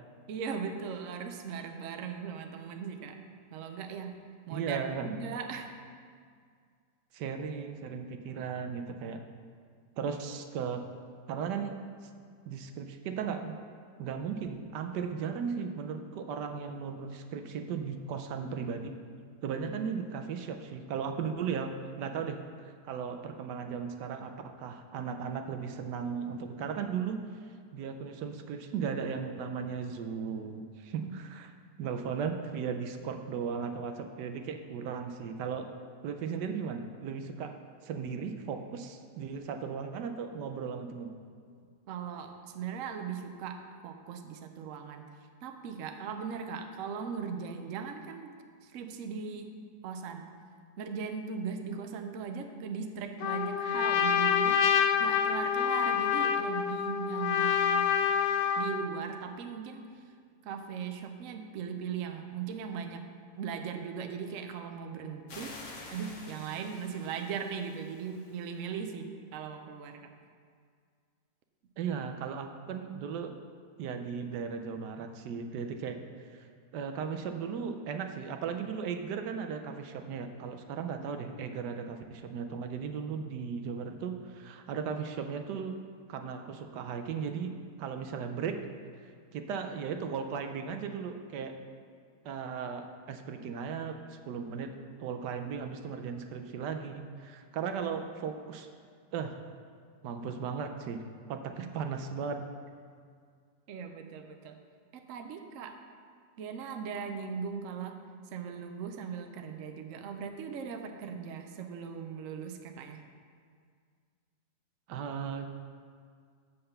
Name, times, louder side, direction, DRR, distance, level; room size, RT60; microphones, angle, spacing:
voice 1, 0.3-3.2 3.5-4.2 4.5-5.8 19.7-19.8 31.0-31.1 41.9-45.1 45.4-48.4 48.6-49.6 49.8-50.3 50.8-57.9 58.6-60.0 60.4-63.0 63.4-65.6 65.9-70.1 101.6-101.7 103.7-104.6 104.9-105.8 106.4-108.0 108.3-113.0, right 6 dB, 60° right, 6 dB, 0.9 m, -39 dB
voice 2, 4.5-5.1 7.1-9.2 10.0-10.8 11.3-11.8 12.4-13.5 14.0-18.9 19.4-27.2 27.7-31.5 31.8-35.7 36.0-37.6 37.8-41.1 71.8-73.3 73.8-76.0 76.3-76.5 76.7-85.8 86.1-87.5 87.8-88.6 89.0-91.6 92.2-94.7 95.0-98.7 99.1-99.4 100.0-101.0 101.3-102.4 114.9-115.5, right 6 dB, 80° right, 6 dB, 1.2 m, -36 dB
Trumpet, 53.2-58.9, left 8 dB, 75° left, 1.2 m, -27 dB
sound 1, 65.3-68.6, left 2 dB, 50° left, 1.3 m, -48 dB
7.6 x 5.6 x 6.6 m, 2.1 s
omnidirectional pair, 1.8 m